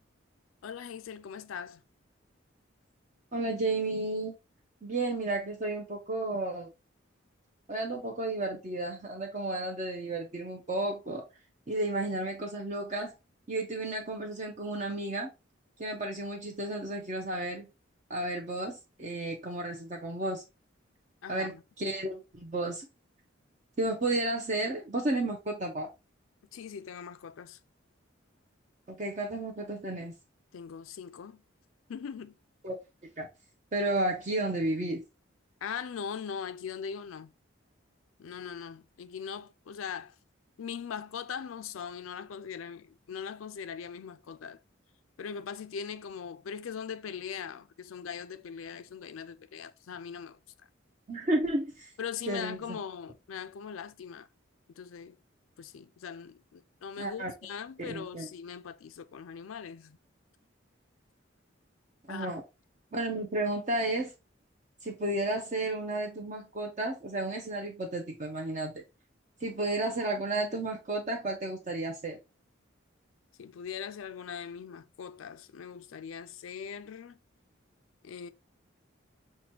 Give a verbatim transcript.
Hola Hazel, ¿cómo estás? Hola Jamie, bien, mira que estoy un poco, hoy ando un poco divertida, ando como ganas de divertirme un poco y de imaginarme cosas locas. Y hoy tuve una conversación con una amiga que me pareció muy chistosa, entonces quiero saber, a ver vos, eh, cómo resulta con vos, a ver Ajá. qué vos, si vos pudieras ser, vos tenés mascota, pa, Sí, sí, tengo mascotas. ok, ¿cuántas mascotas tenés? Tengo cinco. Chica. Pero aquí donde vivís. Ah, no, no, aquí donde vivo no. No, no, no. Aquí no, o sea, mis mascotas no son y no las considera, no las consideraría mis mascotas. Pero mi papá sí tiene como, pero es que son de pelea, porque son gallos de pelea y son gallinas de pelea, entonces a mí no me gusta. Pero sí Qué me dan risa. como, me dan como lástima. Entonces, pues sí, o sea, n- no me Ah, gustan, pero ok. sí me empatizo con los animales. Ajá. Ajá. Bueno, mi pregunta es, si pudiera ser una de tus mascotas, o sea, un escenario hipotético, imagínate. Si pudiera ser alguna de tus mascotas, ¿cuál te gustaría ser? Si pudiera ser alguna de mis mascotas, me gustaría ser, eh,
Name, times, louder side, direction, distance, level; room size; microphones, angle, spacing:
voice 1, 0.6-1.8 21.2-21.6 26.5-27.6 30.5-31.4 31.9-32.3 35.6-37.3 38.2-40.2 40.6-44.6 45.2-50.4 52.0-54.3 54.8-55.2 55.6-60.0 62.1-62.3 73.4-77.2 78.0-78.3, left 7 dB, 90° left, 0.4 m, -40 dB
voice 2, 3.3-4.3 4.8-6.7 7.7-11.2 11.7-13.1 13.5-15.3 15.8-17.7 18.1-20.4 21.3-22.9 23.8-25.9 29.0-30.1 32.6-32.8 33.2-33.3 33.7-35.0 51.1-51.9 52.3-52.6 57.0-57.3 57.9-58.3 62.1-62.4 62.9-64.1 64.8-68.8 69.4-72.2, right 2 dB, 35° right, 0.6 m, -32 dB
5.8 x 2.2 x 2.7 m
head